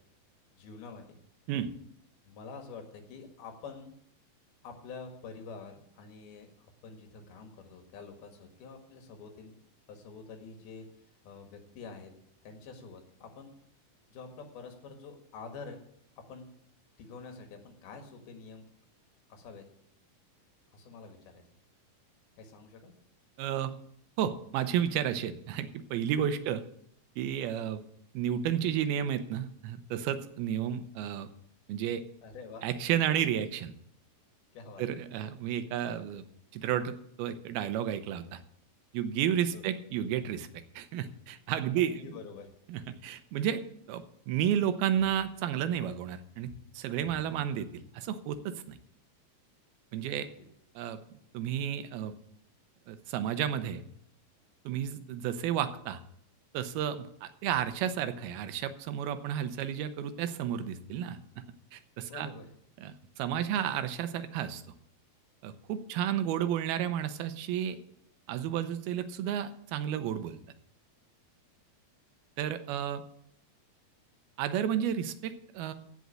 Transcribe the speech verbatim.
जीवनामध्ये हं. मला असं वाटतं, की आपण आपल्या परिवार आणि आपण जिथं काम करतो त्या लोकांसोबत किंवा आपल्या सभोवतील अ, सभोवताली जे अ, व्यक्ती आहेत त्यांच्यासोबत आपण जो आपला परस्पर जो आदर आहे, आपण टिकवण्यासाठी आपण काय सोपे नियम असावेत, असं मला विचारायचं आहे. काही सांगू शकाल? अ, हो, माझे विचार असे आहेत, की पहिली गोष्ट की अ, न्यूटनचे जे नियम आहेत ना, तसंच नियम अ, म्हणजे अरे वाह! ॲक्शन आणि रिॲक्शन. क्या बात तर है! अ, मी एका अ, चित्रपटात तो एक डायलॉग ऐकला होता. "यू गिव्ह बरोबर. Respect, you get respect." अगदी अगदी बरोबर. म्हणजे अ, मी लोकांना चांगलं नाही वागवणार आणि सगळे मला मान देतील, असं होतच नाही. म्हणजे अगदी. अ, तुम्ही अ, अ, समाजामध्ये तुम्ही ज जसे वागता तसं आ ते आरशासारखं आहे. आरशासमोर आपण हालचाली ज्या करू त्याच समोर दिसतील ना. तसा बरोबर. अ, समाज हा आरशासारखा असतो. अ, खूप छान गोड बोलणाऱ्या माणसाशी आजूबाजूचे लोकसुद्धा चांगलं गोड बोलतात. तर अ, आदर म्हणजे रिस्पेक्ट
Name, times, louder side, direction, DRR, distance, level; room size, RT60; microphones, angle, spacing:
voice 1, 0.6-1.2 2.3-3.9 4.6-9.6 9.9-10.9 11.2-12.1 12.4-13.5 14.1-15.8 16.3-16.5 17.0-18.7 19.3-19.6 20.7-21.4 22.4-23.0 32.2-32.7 34.5-34.8 39.5-39.7 41.8-42.5 50.1-50.5 62.1-62.5, left 4 dB, 85° left, 5 dB, 3.7 m, -47 dB
voice 2, 23.4-23.7 24.2-26.6 27.2-27.8 28.1-31.3 31.7-32.0 32.6-33.7 34.8-36.2 36.5-38.4 38.9-40.5 40.8-42.0 42.7-43.6 43.9-46.5 46.7-47.7 47.9-48.8 49.9-50.3 50.8-51.0 51.3-52.1 52.9-53.8 54.7-56.0 56.5-61.2 61.7-62.3 62.8-64.6 65.4-67.8 68.3-70.4 72.4-73.0 74.4-75.7, right 9 dB, 90° right, 11 dB, 2.8 m, -32 dB
15.5 x 5.3 x 8.2 m, 0.70 s
omnidirectional pair, 4.2 m